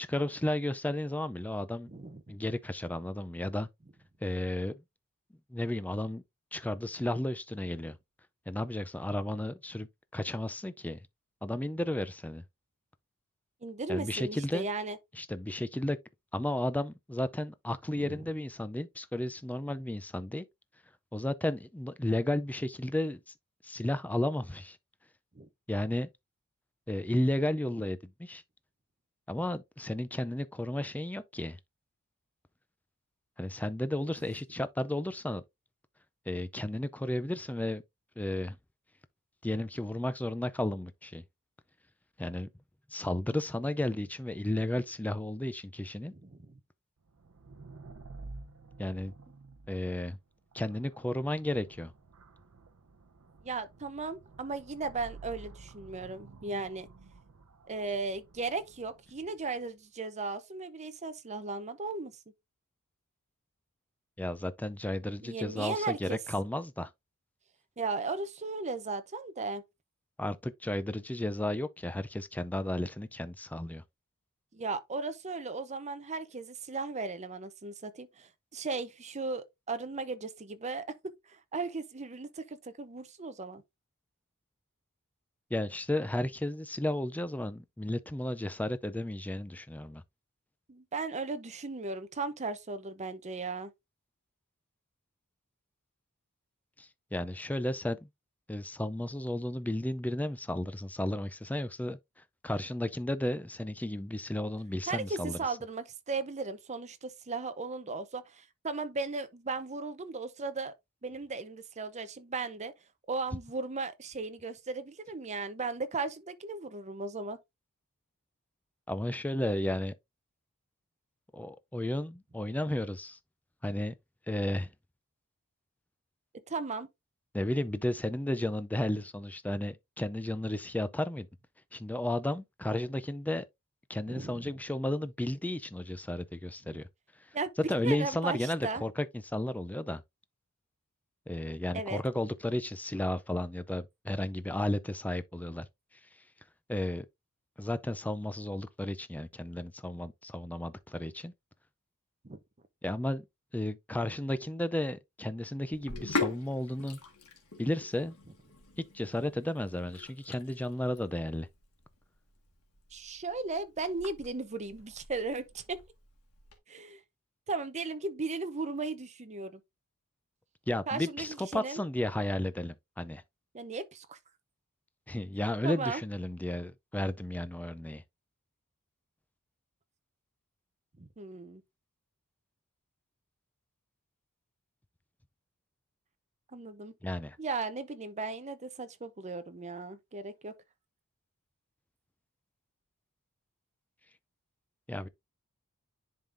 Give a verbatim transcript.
Çıkarıp silah gösterdiğin zaman bile o adam geri kaçar, anladın mı? Ya da eee, ne bileyim, adam çıkardı silahla üstüne geliyor. E ne yapacaksın? Arabanı sürüp kaçamazsın ki. Adam indiriverir seni. Yani bir İndirmesin işte şekilde yani. işte bir şekilde ama o adam zaten aklı yerinde bir insan değil. Psikolojisi normal bir insan değil. O zaten legal bir şekilde s- silah alamamış. Yani e, illegal yolla edilmiş. Ama senin kendini koruma şeyin yok ki. Hani sende de olursa, eşit şartlarda olursa e, kendini koruyabilirsin ve e, diyelim ki vurmak zorunda kaldın bu kişiyi. Yani saldırı sana geldiği için ve illegal silah olduğu için kişinin, yani e, kendini koruman gerekiyor. Ya tamam ama yine ben öyle düşünmüyorum. Yani e, gerek yok. Yine caydırıcı ceza olsun ve bireysel silahlanma da olmasın. Ya zaten caydırıcı Niye, ceza niye olsa gerek herkes? kalmaz da Ya orası öyle zaten de. artık caydırıcı ceza yok ya, herkes kendi adaletini kendi sağlıyor. Ya orası öyle. O zaman herkese silah verelim anasını satayım. Şey şu arınma gecesi gibi herkes birbirini takır takır vursun o zaman. Yani işte herkeste silah olacağı zaman milletin buna cesaret edemeyeceğini düşünüyorum ben. Ben öyle düşünmüyorum. Tam tersi olur bence ya. Yani şöyle, sen e, savunmasız olduğunu bildiğin birine mi saldırırsın saldırmak istesen, yoksa karşındakinde de seninki gibi bir silah olduğunu bilsen mi Herkese saldırırsın? saldırmak isteyebilirim. Sonuçta silahı onun da olsa. Tamam beni ben vuruldum da o sırada benim de elimde silah olacağı için ben de o an vurma şeyini gösterebilirim yani. Ben de karşıdakini vururum o zaman. Ama şöyle, yani o oyun oynamıyoruz. Hani e, E, tamam. ne bileyim, bir de senin de canın değerli sonuçta, hani kendi canını riske atar mıydın? Şimdi o adam karşındakinde kendini savunacak bir şey olmadığını bildiği için o cesareti gösteriyor. Ya bir Zaten öyle kere insanlar genelde başta korkak insanlar oluyor da e, yani evet. korkak oldukları için silah falan ya da herhangi bir alete sahip oluyorlar. E, zaten savunmasız oldukları için, yani kendilerini savunma, savunamadıkları için. Ya ama e, karşındakinde de kendisindeki gibi bir savunma olduğunu bilirse hiç cesaret edemezler bence. Çünkü kendi canları da değerli. Şöyle ben niye birini vurayım bir kere önce? Tamam diyelim ki birini vurmayı düşünüyorum. Ya bir Karşımdaki kişinin psikopatsın diye hayal edelim hani. ya niye psikopat? Ya öyle Tamam. düşünelim diye verdim yani o örneği. Hmm, anladım. Yani Ya ne bileyim ben yine de saçma buluyorum ya. Gerek yok. ya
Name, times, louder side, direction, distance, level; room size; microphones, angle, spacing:
voice 1, 0.0-1.9 2.3-3.7 4.2-4.8 5.5-6.2 6.5-8.0 8.5-9.9 10.1-11.0 11.4-12.4 13.9-14.7 15.2-16.0 16.3-20.4 21.1-23.3 23.6-24.8 25.7-26.1 26.9-28.4 29.3-31.6 33.4-35.4 36.3-37.8 38.2-38.6 39.4-41.2 42.2-42.5 42.9-46.1 48.8-49.1 49.7-50.2 50.5-51.9 64.2-66.9 70.2-73.8 85.5-90.0 96.8-98.1 98.5-102.0 102.4-105.6 118.9-119.9 121.3-123.2 123.6-123.9 124.3-124.7 127.3-131.3 131.7-133.5 133.9-136.9 137.7-140.0 141.3-145.7 146.7-147.1 147.6-151.3 152.8-153.3 153.5-157.0 157.6-158.2 158.8-161.5 170.7-173.2 175.1-178.0 187.0-187.4 194.9-195.1, left 1 dB, 5° left, 0.4 m, -33 dB
voice 2, 1.9-2.2 13.6-15.0 17.9-18.2 25.3-25.5 34.2-34.3 46.2-46.5 53.4-56.9 57.7-62.1 65.2-66.2 67.8-69.6 74.5-80.9 81.3-83.6 90.7-93.7 104.9-110.7 111.0-112.7 113.1-117.4 126.5-126.9 134.1-134.5 137.3-137.5 137.8-138.8 141.7-142.0 152.2-152.4 162.9-165.8 166.7-167.0 167.5-169.6 170.9-171.8 173.5-174.2 175.6-176.0 181.0-181.6 186.5-186.9 187.4-190.5, right 3 dB, 30° right, 0.7 m, -36 dB
sound 1, 47.1-59.6, right 3 dB, 70° right, 0.7 m, -52 dB
Sink (filling or washing), 155.7-166.6, left 3 dB, 80° left, 1.9 m, -41 dB
10.5 x 3.7 x 2.5 m
head